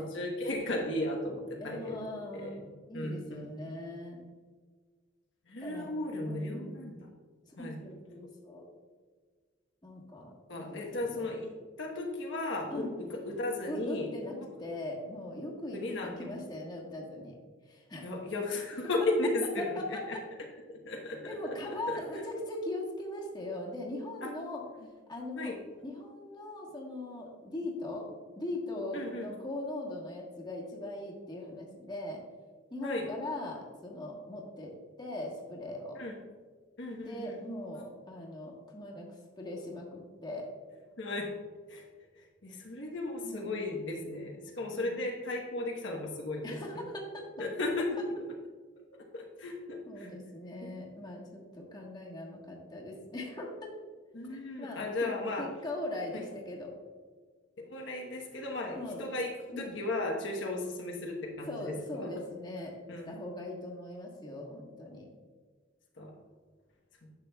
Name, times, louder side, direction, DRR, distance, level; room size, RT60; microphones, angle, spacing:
voice 1, 0.0-2.0 2.3-2.6 2.9-3.7 5.5-7.1 7.6-7.8 10.5-11.5 11.8-14.1 15.7-16.3 18.0-20.2 20.8-21.2 21.9-22.2 24.2-24.3 25.4-25.6 28.9-29.3 32.8-33.1 35.9-36.1 36.8-37.4 41.0-41.3 41.7-41.8 42.2-46.6 47.4-47.9 49.1-50.1 50.6-51.1 54.1-55.5 56.1-56.2 57.6-61.7 62.0-62.1 62.9-63.1 66.0-66.1, left 2 dB, 65° left, 0 dB, 1.1 m, -35 dB
voice 2, 1.6-4.2 5.6-5.9 6.2-6.8 7.5-8.6 9.8-11.3 12.7-13.0 13.7-15.8 16.2-17.4 17.7-18.1 19.8-20.2 21.3-24.6 25.1-25.5 25.8-28.1 28.3-32.2 32.7-36.0 37.0-39.1 39.4-40.5 43.2-43.5 44.7-45.0 46.4-47.2 49.9-53.7 54.3-55.1 55.4-56.7 58.7-59.0 59.5-59.8 61.5-62.7 63.1-65.1, left 1 dB, 20° left, -2 dB, 1.3 m, -40 dB
11.0 x 7.0 x 2.3 m, 1.5 s
head